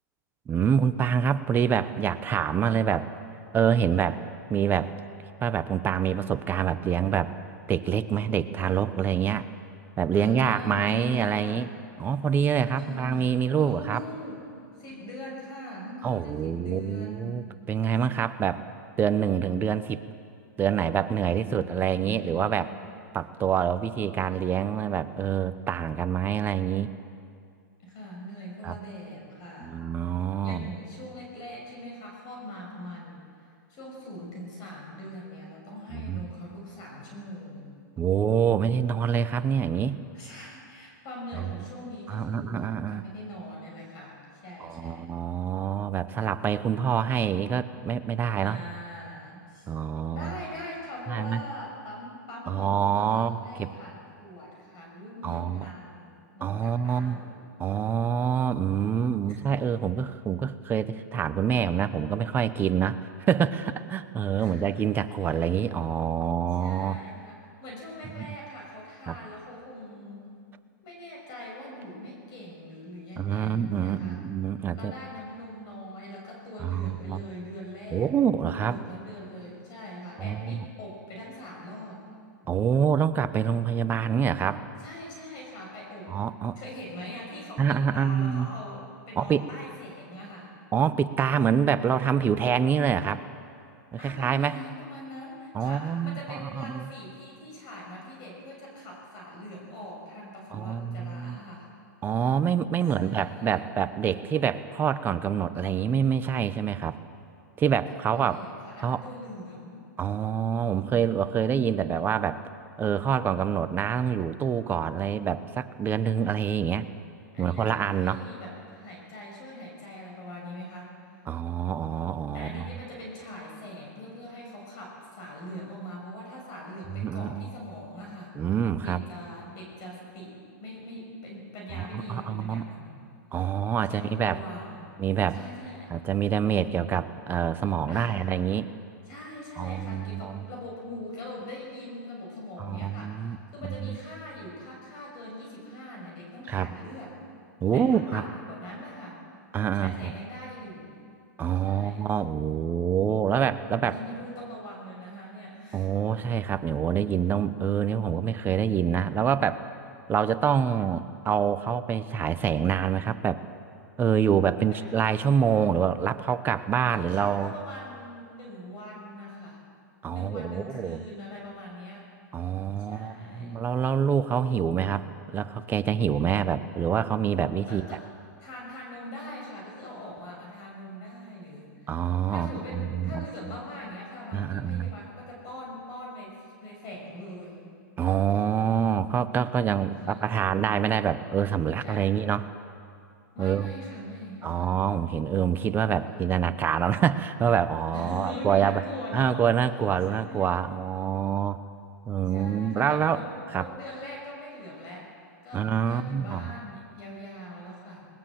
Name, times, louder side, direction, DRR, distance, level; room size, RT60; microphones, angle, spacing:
voice 1, 0.5-3.1 3.5-4.2 4.5-4.9 5.4-7.3 7.7-9.5 10.0-11.7 12.0-14.0 16.0-18.6 19.0-20.0 20.6-22.7 23.1-26.9 28.6-28.7 29.6-30.7 35.9-36.2 38.0-40.0 42.1-43.0 44.6-48.6 49.7-50.3 51.1-51.4 52.5-53.7 55.2-55.7 56.4-57.2 57.6-67.0 68.2-68.3 69.1-69.2 73.2-74.9 76.6-77.2 77.9-78.8 80.2-80.6 82.5-84.6 86.1-86.6 87.6-88.5 89.2-89.4 90.7-93.2 93.9-94.6 95.5-96.9 100.5-101.4 102.0-107.0 107.6-108.4 108.8-109.0 110.0-112.4 112.8-116.9 117.4-118.2 121.3-122.7 126.9-127.5 128.4-129.0 131.8-132.7 133.3-134.4 135.0-135.4 135.9-138.7 139.6-140.4 142.6-143.4 143.8-144.0 146.5-146.7 147.6-148.2 149.5-150.1 151.4-154.0 155.7-159.6 160.1-163.4 164.0-167.5 170.0-171.0 172.3-178.0 181.9-183.2 184.3-184.9 188.0-192.5 193.4-193.7 194.4-198.8 199.1-201.6 202.1-203.2 203.5-203.6 205.5-206.5, right 8 dB, 20° right, 13 dB, 0.8 m, -26 dB
voice 2, 10.1-11.7 12.8-13.3 13.6-14.4 14.8-17.5 21.4-22.9 27.8-29.8 30.4-33.2 33.7-37.7 40.1-45.0 48.4-49.7 50.0-57.3 64.4-64.8 65.2-65.4 66.5-70.3 70.8-74.2 74.7-78.1 78.5-82.1 83.9-84.5 84.8-86.1 86.6-90.5 94.0-101.7 103.0-103.6 107.9-109.9 117.3-120.9 122.3-128.4 128.8-133.0 133.9-134.9 135.3-135.9 137.9-138.3 139.1-147.1 147.7-149.2 149.7-151.0 151.6-152.1 153.8-155.9 164.7-164.9 166.9-169.6 170.1-172.1 172.8-173.6 177.7-178.0 178.4-187.7 189.9-190.3 191.8-192.1 193.3-194.7 196.1-196.3 197.9-199.5 200.1-200.6 202.3-205.1 205.4-208.1, left 1 dB, 40° left, -1 dB, 6.5 m, -41 dB
20.5 x 19.5 x 7.8 m, 2.4 s
hypercardioid pair, 130°, 10 cm